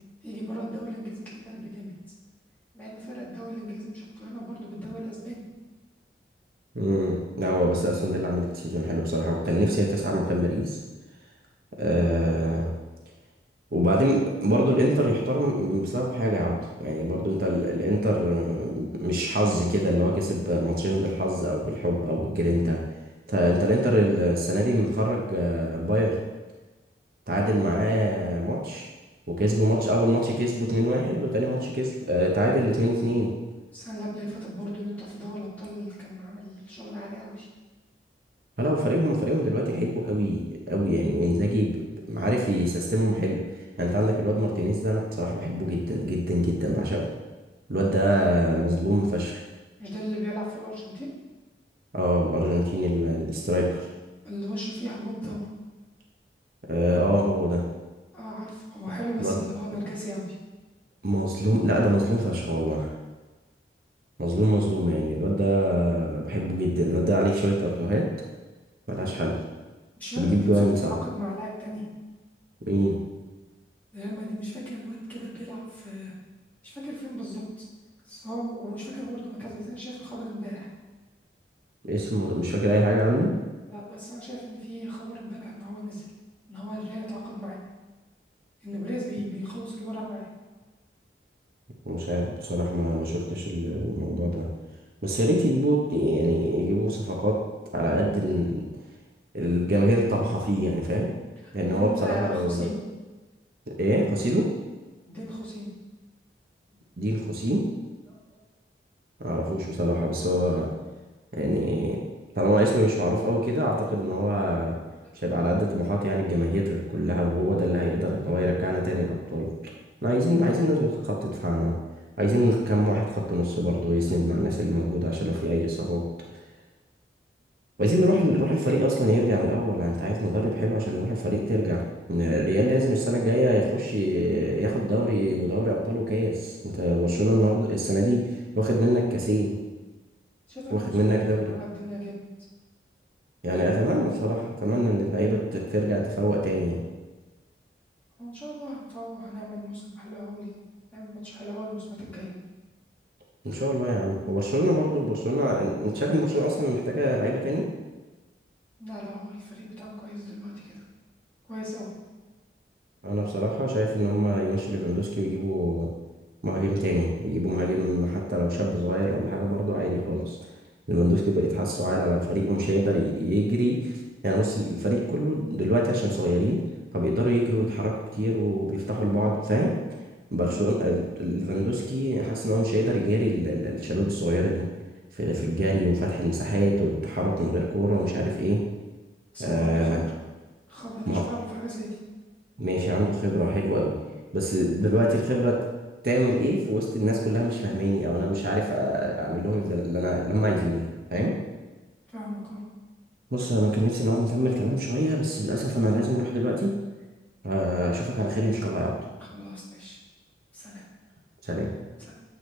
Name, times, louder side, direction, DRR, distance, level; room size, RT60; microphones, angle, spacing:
voice 1, 0.2-1.9 2.7-5.4 33.7-37.5 49.8-51.1 53.5-53.6 54.2-55.5 58.1-60.3 70.0-71.9 73.9-76.1 76.6-77.6 78.1-80.7 83.7-86.0 86.5-87.6 88.6-90.3 101.7-102.8 105.1-105.7 108.3-108.4 115.3-115.5 140.5-141.0 141.2-142.2 148.2-150.5 150.9-152.3 158.8-160.8 161.5-161.9 180.5-180.6 189.3-190.1 190.7-192.0 202.1-202.6 209.2-210.0 210.5-210.8 212.0-212.1, equal, 10° left, -8 dB, 1.9 m, -36 dB
voice 2, 6.7-10.8 11.8-12.7 13.7-22.8 23.3-26.2 27.3-28.8 29.3-33.3 38.6-43.4 43.8-47.1 47.7-49.4 51.9-53.8 56.7-57.6 59.2-59.4 61.0-62.9 64.2-68.1 68.9-69.4 70.2-71.0 72.6-73.0 81.9-83.3 91.9-94.5 95.0-97.4 97.7-98.6 99.3-101.1 101.5-102.7 103.7-104.5 107.0-107.7 109.2-110.7 111.3-112.0 112.3-114.7 115.2-119.5 120.0-121.7 122.2-126.0 127.8-131.8 132.1-138.2 138.5-139.5 140.7-141.5 143.4-146.8 153.4-157.6 163.0-165.9 166.4-170.4 170.9-174.0 174.2-176.6 176.9-179.7 180.3-184.7 185.1-188.6 189.4-190.0 191.1-191.2 192.6-193.9 194.3-195.6 196.0-200.9 201.1-201.4 203.3-206.7 207.4-208.9 211.4-211.7, equal, 55° right, -1 dB, 0.8 m, -25 dB
8.0 x 4.9 x 3.2 m, 1.2 s
head